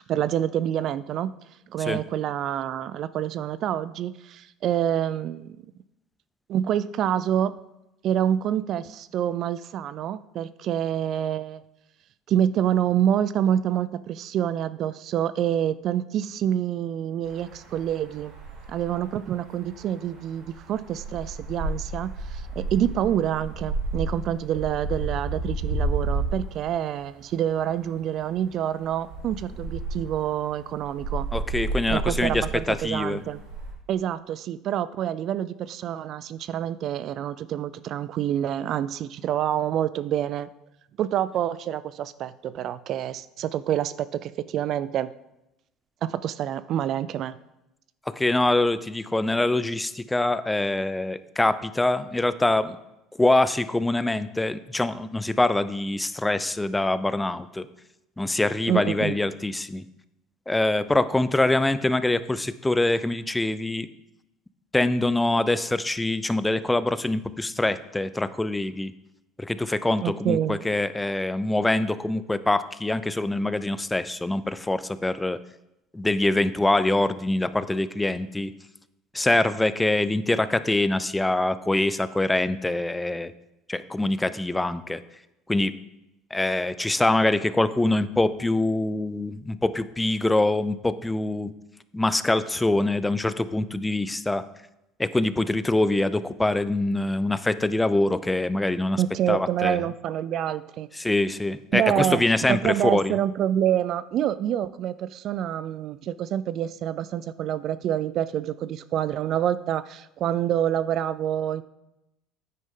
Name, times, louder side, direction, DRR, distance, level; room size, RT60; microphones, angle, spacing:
voice 1, 0.1-1.4 1.7-5.6 6.5-7.6 8.0-11.6 12.3-18.3 18.7-31.3 31.9-33.4 33.9-40.5 41.0-45.1 46.0-47.4 58.7-59.1 70.0-70.6 99.0-100.9 101.7-102.2 102.5-111.6, right 10 dB, 55° right, 16 dB, 0.4 m, -27 dB
sound 1, 17.2-26.7 27.0-27.1 27.5-27.9 28.2-28.3 28.8-33.7, right 2 dB, 85° right, 3.8 m, -32 dB
voice 2, 31.3-33.2 48.2-52.8 53.2-57.7 58.2-59.9 60.5-63.9 64.7-68.9 69.4-75.4 75.9-78.5 79.1-83.3 83.7-85.0 85.5-85.7 86.3-91.5 91.9-94.4 95.0-99.0 99.3-99.8 100.9-103.1, left 2 dB, 10° left, 14 dB, 0.5 m, -24 dB
9.4 x 9.3 x 3.8 m, 0.90 s
supercardioid pair, 85°, 0 cm